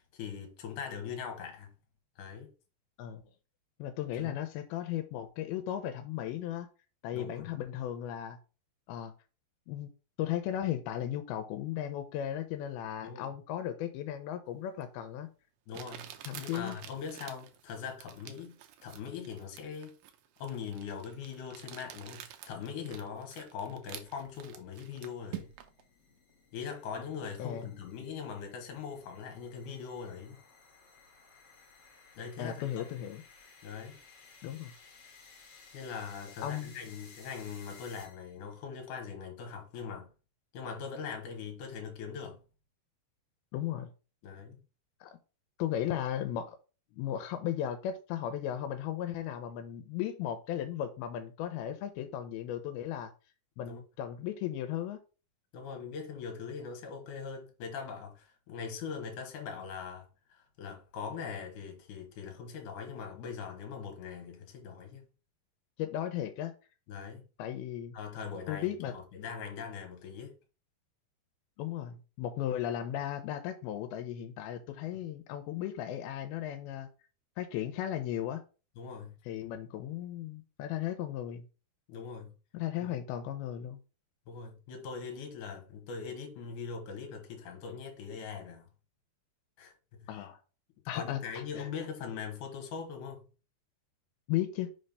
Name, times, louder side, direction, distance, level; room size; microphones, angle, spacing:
voice 1, 0.1-1.7 2.2-2.5 4.2-4.3 7.1-7.5 13.0-13.3 15.7-16.1 16.4-18.6 18.8-19.9 20.4-25.5 26.5-30.4 32.2-32.7 33.6-34.0 35.7-40.1 40.5-42.4 44.2-44.6 53.6-53.8 55.5-65.1 66.9-67.3 67.9-70.4 78.8-79.2 81.9-82.3 82.8-82.9 84.3-88.7 89.6-89.7 90.0-90.1 90.9-93.2, left 6 dB, 65° left, 2.6 m, -41 dB
voice 2, 3.8-6.7 7.0-8.4 8.9-9.1 9.7-9.9 10.2-15.3 16.3-16.8 27.4-27.7 32.4-33.2 34.4-34.7 36.4-36.7 43.5-43.9 45.0-45.2 45.6-46.6 46.9-53.1 53.6-55.0 65.8-66.5 67.4-68.0 68.5-68.9 71.6-76.9 77.4-78.4 79.3-81.5 82.5-83.8 90.1-90.4 90.9-91.2 91.6-91.7 94.3-94.7, left 11 dB, 85° left, 2.5 m, -36 dB
Crumpling crinkling, 14.8-14.9 15.7-25.8, right 11 dB, 75° right, 2.1 m, -49 dB
sound 1, 24.0-38.5, left 5 dB, 50° left, 2.1 m, -58 dB
5.7 x 3.3 x 5.3 m
omnidirectional pair, 4.3 m